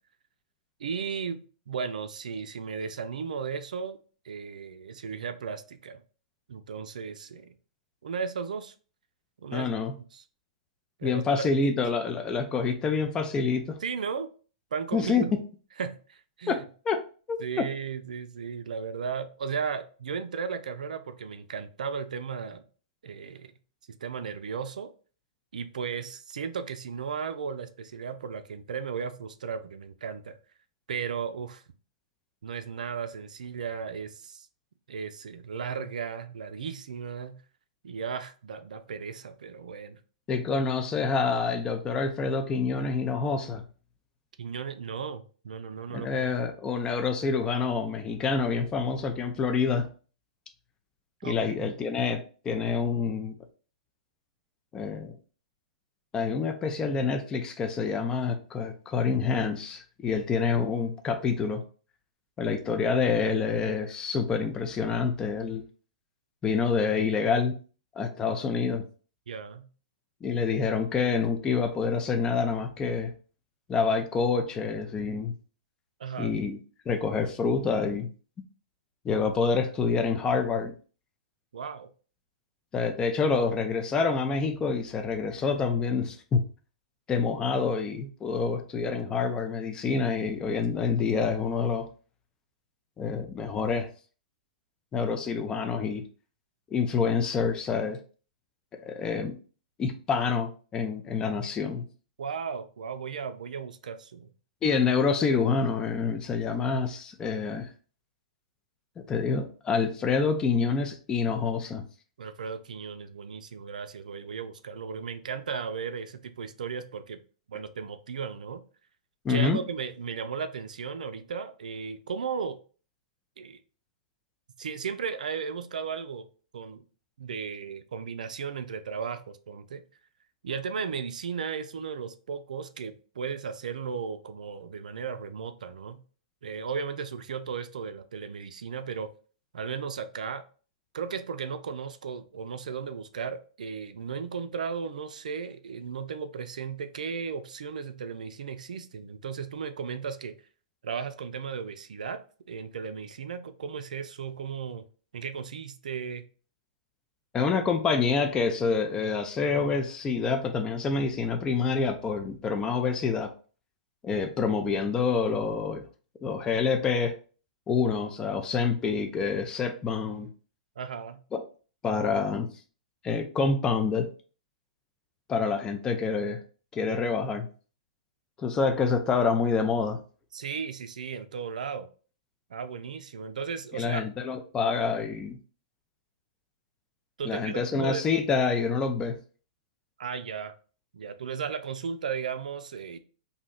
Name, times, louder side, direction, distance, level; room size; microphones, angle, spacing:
voice 1, 0.8-4.0 4.2-6.0 6.5-7.6 8.0-8.7 9.4-9.7 10.1-10.2 11.0-11.5 13.8-14.3 14.7-15.3 15.8-16.6 17.4-22.6 23.0-23.5 24.0-24.9 25.5-30.4 30.9-31.6 32.4-34.5 34.9-37.4 37.8-40.0 44.4-46.3 51.2-51.7 69.3-69.7 76.0-76.3 81.5-81.9 102.2-104.3 112.2-117.2 117.5-118.6 119.3-122.6 123.4-123.6 124.6-126.3 126.5-126.8 127.2-129.8 130.4-136.0 136.4-139.1 139.5-140.4 140.9-150.3 150.8-154.8 155.1-156.2 170.8-171.2 180.3-181.9 182.5-184.1 187.2-188.0 190.0-190.6 190.9-193.0, right 6 dB, 85° right, 0.4 m, -35 dB
voice 2, 9.5-9.9 11.0-13.8 14.9-15.2 16.5-16.6 16.9-17.0 17.3-17.6 40.3-43.6 45.9-49.9 51.2-53.3 54.7-55.2 56.1-61.6 62.4-65.6 66.4-67.6 68.0-68.8 70.2-73.1 73.7-75.3 76.2-76.6 76.9-78.1 79.0-80.7 82.7-86.4 87.1-91.9 93.0-93.9 94.9-96.0 96.7-98.0 98.8-99.3 99.8-101.9 104.6-107.7 109.1-111.8 119.2-119.6 157.3-163.3 164.0-165.9 166.2-167.2 167.7-170.3 171.3-171.4 171.8-172.5 173.0-174.1 175.3-176.4 176.7-177.5 178.4-180.0 183.7-185.4 187.3-189.2, left 5 dB, 20° left, 0.4 m, -27 dB
2.6 x 2.0 x 3.7 m
hypercardioid pair, 135°, 4 cm